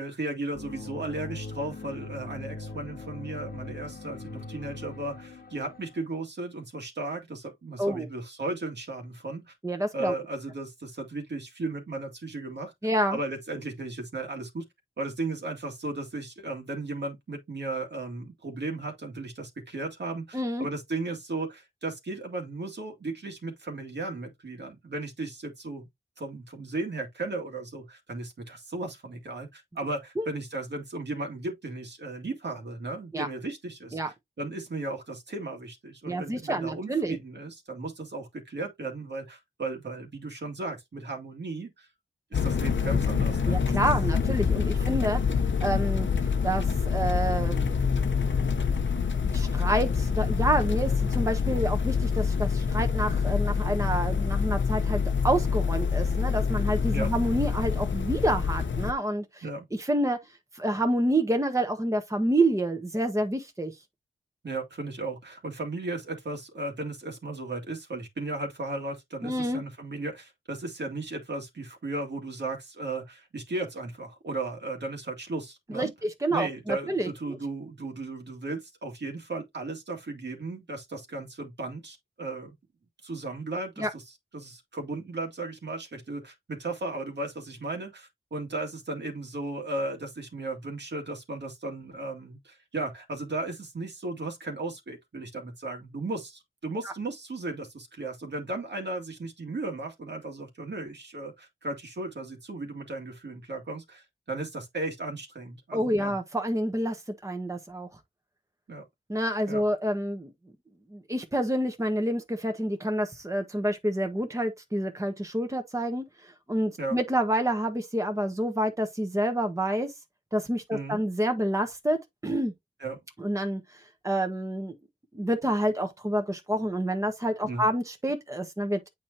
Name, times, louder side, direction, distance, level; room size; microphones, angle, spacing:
voice 1, 0.0-9.5 9.9-12.7 13.1-14.6 15.0-25.9 26.2-34.0 34.4-41.9 42.3-43.8 44.8-44.9 56.9-57.1 59.4-59.7 64.4-75.9 76.3-82.5 83.0-84.0 84.3-106.2 108.7-108.9 109.5-109.6 116.8-117.0 120.7-121.0 122.8-123.0 127.5-127.7, right 2 dB, 65° right, 2.2 m, -35 dB
sound 1, 0.5-6.0, left 3 dB, 50° left, 1.1 m, -41 dB
voice 2, 9.6-10.1 12.8-13.2 20.3-20.7 30.2-30.3 33.1-33.3 33.9-34.1 36.0-37.2 43.5-46.1 46.4-47.9 49.3-59.4 59.8-60.2 60.5-63.7 69.2-69.6 75.7-77.4 83.8-83.9 96.8-96.9 105.7-107.0 107.2-107.9 109.1-110.3 110.9-119.9 120.3-122.5 123.2-123.6 124.0-124.8 125.1-128.9, right 1 dB, 15° right, 1.3 m, -28 dB
sound 2, 42.3-58.9, left 6 dB, 80° left, 0.8 m, -26 dB
8.4 x 4.5 x 2.8 m
wide cardioid pair, 75°, 19 cm